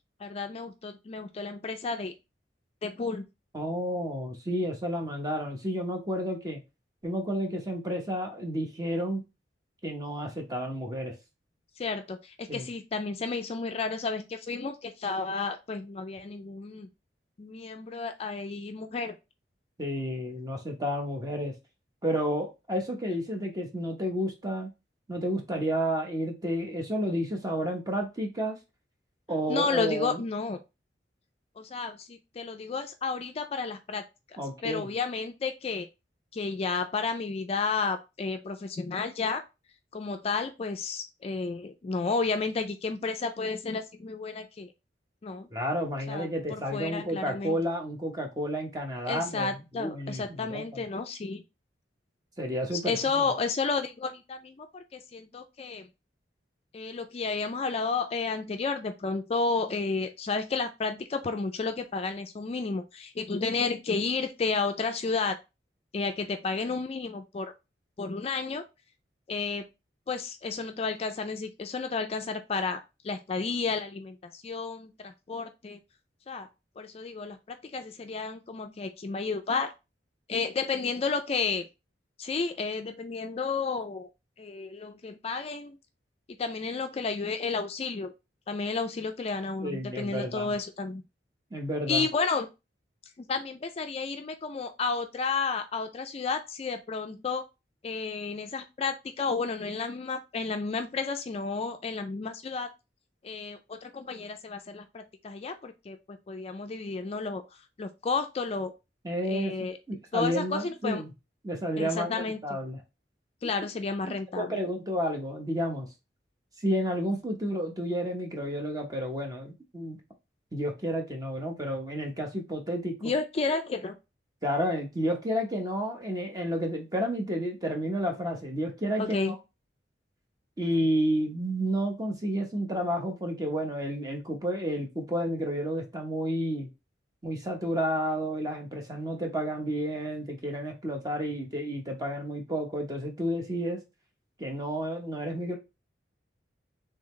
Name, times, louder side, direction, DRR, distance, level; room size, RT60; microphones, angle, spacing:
voice 1, 0.2-2.1 2.8-3.2 11.8-16.9 17.4-19.2 29.5-30.6 31.6-34.0 34.3-35.9 36.3-39.4 39.9-44.7 45.2-45.5 46.1-47.6 49.1-51.4 52.7-55.9 56.7-65.4 65.9-67.5 68.0-68.6 69.3-69.6 70.1-75.8 76.3-76.5 76.8-79.7 80.3-81.7 82.2-84.1 84.4-85.8 86.4-88.1 88.5-91.0 91.9-92.5 93.2-97.4 97.8-102.7 103.2-107.4 107.8-108.7 109.2-109.8 110.1-111.0 111.8-112.4 113.4-114.6 123.0-124.0 129.0-129.4, left 4 dB, 35° left, 7 dB, 0.4 m, -32 dB
voice 2, 3.5-6.6 7.0-9.2 9.8-11.1 12.5-12.7 19.8-21.5 22.0-24.7 25.1-28.6 29.3-30.2 34.4-34.9 45.5-50.8 52.4-53.2 89.6-90.5 91.5-92.1 109.0-109.5 110.1-111.1 111.4-112.8 114.1-115.9 116.6-120.0 120.5-122.9 124.4-129.4 130.6-136.7 137.2-143.8 144.4-145.6, equal, 20° right, 2 dB, 0.9 m, -31 dB
3.9 x 3.3 x 3.1 m, 0.26 s
head